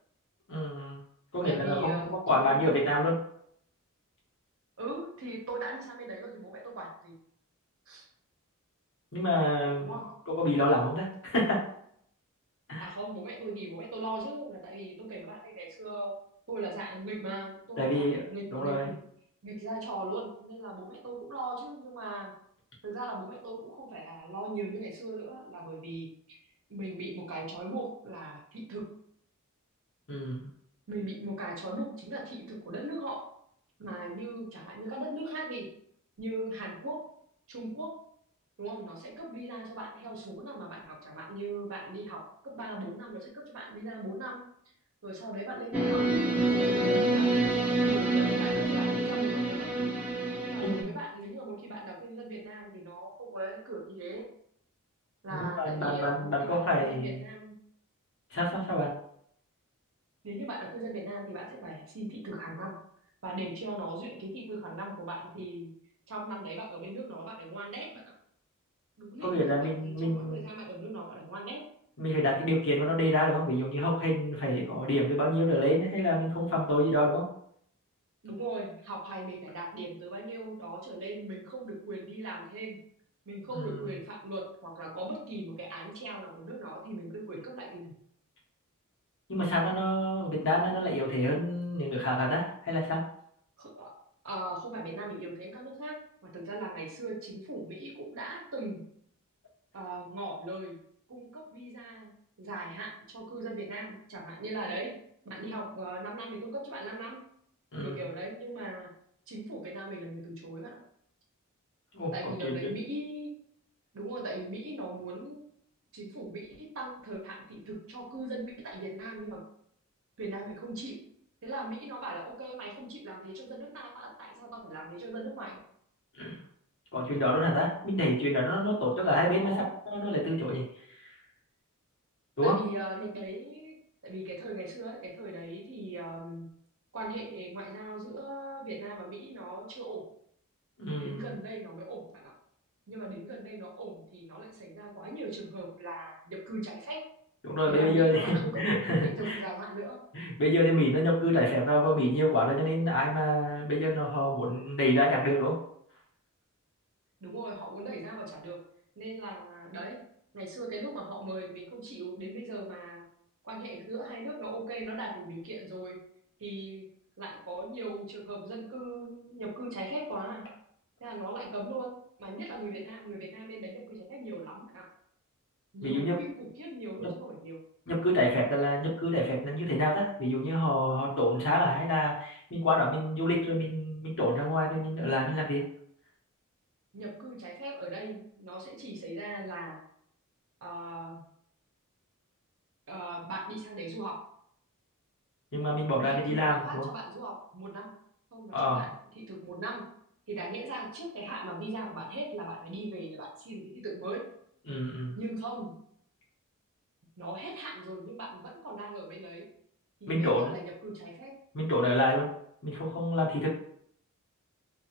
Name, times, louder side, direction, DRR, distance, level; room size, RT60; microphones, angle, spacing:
voice 1, 0.5-1.0 1.3-3.2 9.1-9.9 10.3-11.6 12.7-12.9 17.8-18.2 18.5-18.9 30.1-30.5 50.6-50.9 55.4-57.2 58.3-58.9 69.2-70.5 72.0-77.2 83.5-83.8 89.3-93.0 107.7-108.0 111.9-112.6 126.2-126.4 126.9-129.5 129.9-130.6 132.4-132.5 140.8-141.3 147.4-149.4 150.1-155.6 175.8-176.2 177.0-177.1 177.9-185.6 195.5-196.9 198.5-198.8 204.7-205.1 210.1-210.5 211.5-212.3 212.6-213.5, equal, 60° left, -3 dB, 0.9 m, -28 dB
voice 2, 1.4-2.7 4.8-7.1 7.9-8.1 9.8-10.1 12.8-16.1 16.5-19.0 19.4-22.3 22.8-26.4 26.7-28.9 30.9-33.2 33.8-35.7 36.2-37.1 37.5-37.9 38.6-44.4 45.0-46.0 46.5-47.4 47.8-49.7 50.4-54.2 55.2-57.6 60.2-62.8 63.2-65.7 66.1-68.1 69.0-71.6 78.2-82.8 83.3-87.9 93.6-93.9 94.2-96.0 96.2-98.8 99.7-100.8 101.1-102.1 102.4-105.0 105.2-107.2 107.8-108.9 109.3-110.8 112.1-113.3 113.9-115.4 115.9-119.4 120.2-121.0 121.4-125.6 129.4-129.7 132.4-133.8 134.0-136.5 136.9-140.0 141.0-142.3 142.9-147.0 147.6-148.6 149.0-150.0 157.2-158.6 159.0-160.0 160.3-163.0 163.4-166.0 166.4-166.9 167.2-170.4 171.0-174.9 175.7-177.6 186.9-189.8 190.6-191.2 192.9-194.2 196.1-197.9 198.3-198.9 199.1-199.8 200.3-204.2 205.2-205.7 207.2-209.5 210.0-211.3, right 2 dB, 65° right, 0 dB, 0.8 m, -39 dB
sound 1, 45.7-50.8, right 2 dB, 5° right, 0.4 m, -27 dB
2.5 x 2.3 x 2.8 m, 0.67 s
head